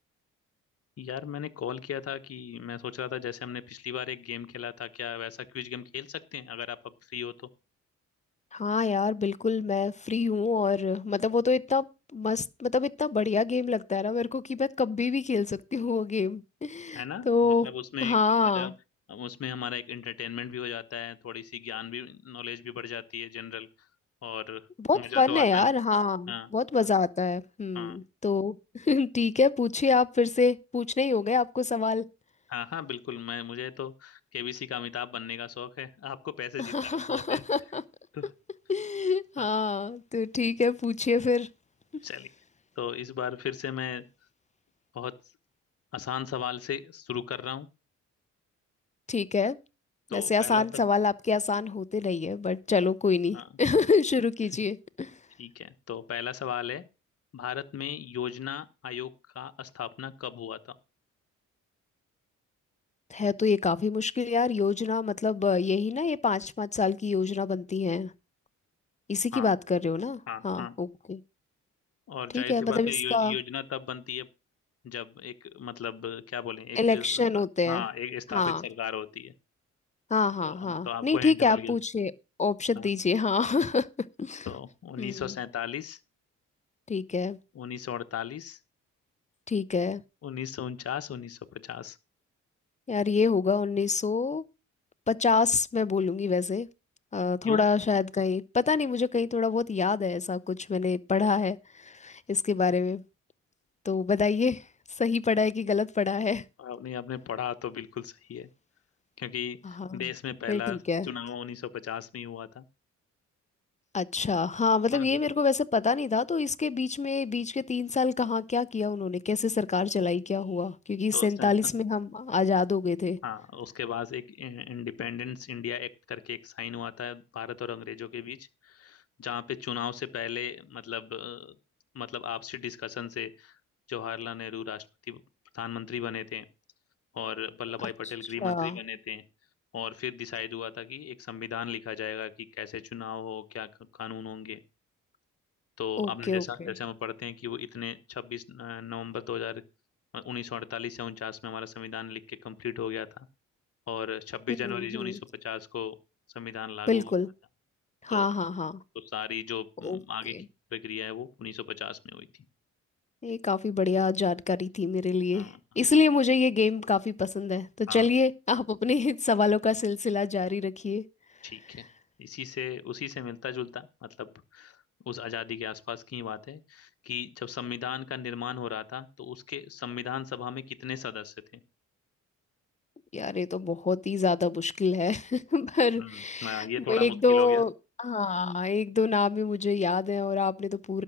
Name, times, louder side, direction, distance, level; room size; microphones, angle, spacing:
voice 1, 1.0-7.5 16.9-17.3 17.6-18.7 19.1-23.7 24.2-24.6 24.9-25.7 26.3-26.5 27.7-28.0 32.5-37.4 38.1-38.3 39.4-39.5 42.0-42.3 42.8-44.0 44.9-45.1 45.9-47.7 50.1-50.7 53.3-53.4 55.4-56.8 57.3-60.8 69.3-69.5 70.3-70.7 72.1-74.3 74.8-79.3 80.4-81.7 82.8-82.9 84.4-86.0 87.5-88.6 90.2-92.0 97.4-97.6 106.6-108.5 109.2-110.8 111.0-112.6 114.9-115.1 121.1-121.5 123.2-131.5 131.9-133.6 133.9-135.2 135.5-136.4 137.1-139.2 139.7-144.6 145.8-149.6 150.1-153.3 153.9-155.9 156.3-157.1 158.1-158.3 158.9-162.3 165.3-165.6 167.9-168.1 171.4-171.9 172.2-174.8 175.1-181.3 186.0-187.6, left 9 dB, 50° left, 1.2 m, -36 dB
voice 2, 8.5-11.9 12.1-17.7 18.0-18.7 24.8-32.0 36.6-37.8 38.7-41.5 49.1-49.6 50.1-55.1 63.1-68.1 69.1-71.2 72.3-73.4 76.8-77.8 78.3-78.6 80.1-82.1 82.4-83.9 84.2-84.5 85.0-85.3 86.9-87.4 89.5-90.0 92.9-94.4 95.1-96.7 97.1-101.6 101.8-103.0 103.8-104.6 105.0-106.4 109.8-110.1 110.5-111.1 113.9-123.2 138.4-138.8 146.0-146.7 154.6-155.2 156.9-157.3 158.0-158.8 159.8-160.0 160.3-160.4 163.2-165.5 165.8-171.0 183.1-187.7 188.0-191.0, left 5 dB, 25° left, 0.6 m, -26 dB
12.0 x 6.3 x 6.1 m
cardioid pair, 90°, 30 cm